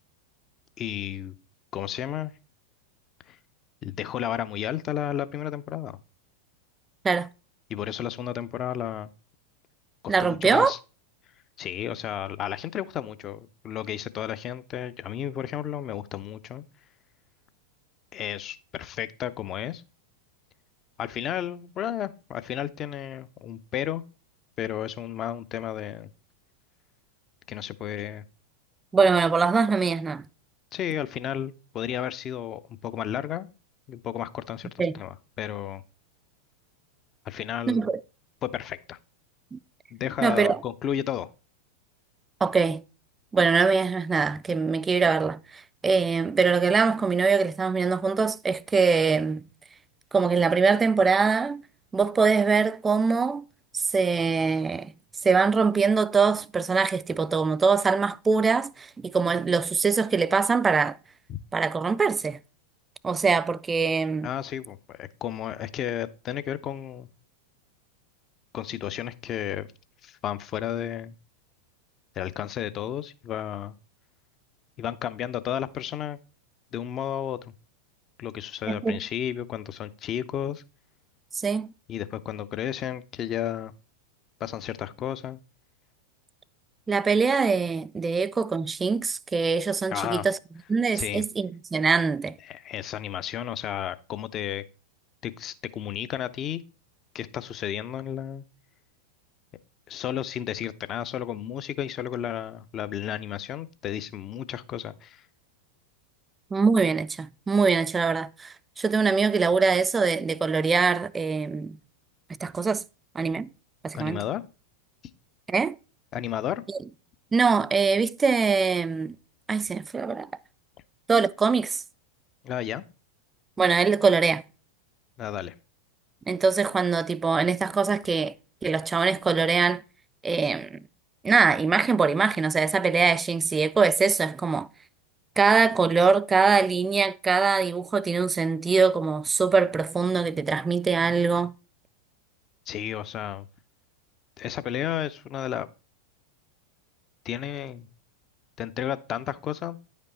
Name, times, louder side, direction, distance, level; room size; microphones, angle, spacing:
voice 1, 0.8-1.4 1.7-2.3 3.3-3.4 3.8-6.0 7.7-9.1 10.0-10.8 11.6-16.6 18.1-19.8 21.0-24.0 24.6-26.1 27.5-28.2 30.7-33.5 33.9-35.8 37.2-37.9 38.4-39.0 39.9-41.3 61.3-61.4 64.2-67.1 68.5-69.7 70.0-71.1 72.2-73.7 74.8-76.2 76.7-77.5 78.2-80.6 81.9-83.7 84.4-85.4 89.9-90.2 90.9-91.2 92.4-94.6 95.2-96.6 97.1-98.4 99.9-105.2 113.9-114.4 116.1-116.6 122.4-122.8 125.2-125.5 142.7-143.5 144.4-145.7 147.2-147.9 148.6-149.8, left 10 dB, 30° left, 0.6 m, -32 dB
voice 2, 10.1-10.7 28.9-30.2 34.8-34.9 37.7-38.0 39.5-39.6 40.2-40.6 42.4-42.8 43.3-49.4 50.1-51.6 51.9-53.4 53.7-54.9 55.2-61.0 61.5-62.4 63.0-64.3 78.7-79.0 81.4-81.7 86.9-90.4 90.7-92.4 106.5-111.8 112.4-112.8 113.1-113.5 113.8-114.2 115.5-115.8 117.3-119.2 119.5-120.3 121.1-121.8 123.6-124.4 126.3-128.3 128.6-129.8 130.2-130.8 131.2-134.7 135.4-141.5, right 5 dB, 15° right, 0.4 m, -23 dB
10.0 x 5.2 x 4.1 m
figure-of-eight pair, 90°, 0 cm